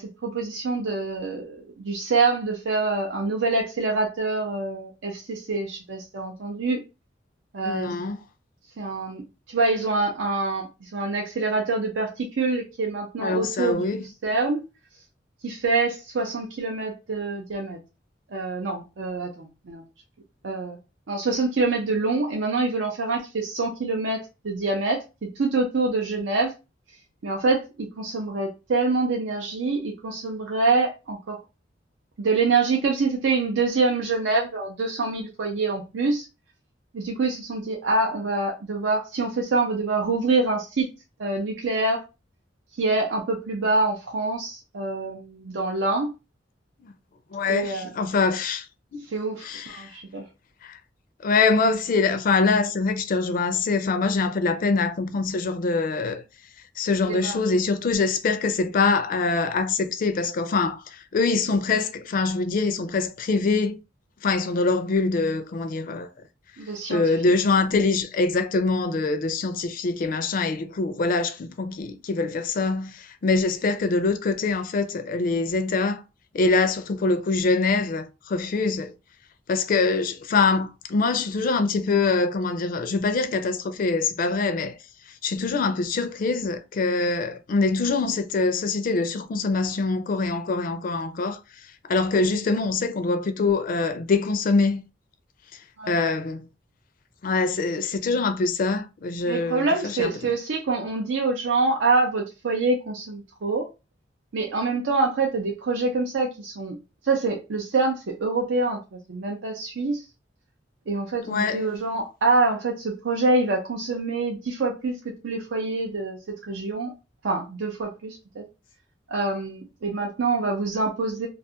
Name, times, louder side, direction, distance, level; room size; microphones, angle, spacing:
voice 1, 0.0-6.8 7.5-7.9 8.8-9.2 9.5-13.9 14.2-14.6 15.4-17.8 18.3-19.8 20.4-20.8 21.1-24.2 24.4-26.5 27.2-31.4 32.2-36.3 36.9-40.9 41.2-42.0 42.8-46.1 47.5-47.9 49.1-50.2 57.1-57.4 66.6-67.0 95.8-96.0 99.3-103.7 104.3-106.8 107.0-110.0 110.9-116.9 117.2-118.4 119.1-121.3, right 3 dB, 80° right, 0.5 m, -25 dB
voice 2, 7.6-8.2 13.2-14.1 47.3-48.7 48.9-49.1 49.4-49.9 50.6-50.8 51.2-56.2 56.8-63.8 64.2-66.1 66.9-76.0 76.3-78.9 79.5-84.8 85.2-91.4 91.9-94.8 95.9-96.5 97.2-100.3 111.2-111.7, left 3 dB, 50° left, 0.4 m, -24 dB
2.4 x 2.3 x 2.7 m
head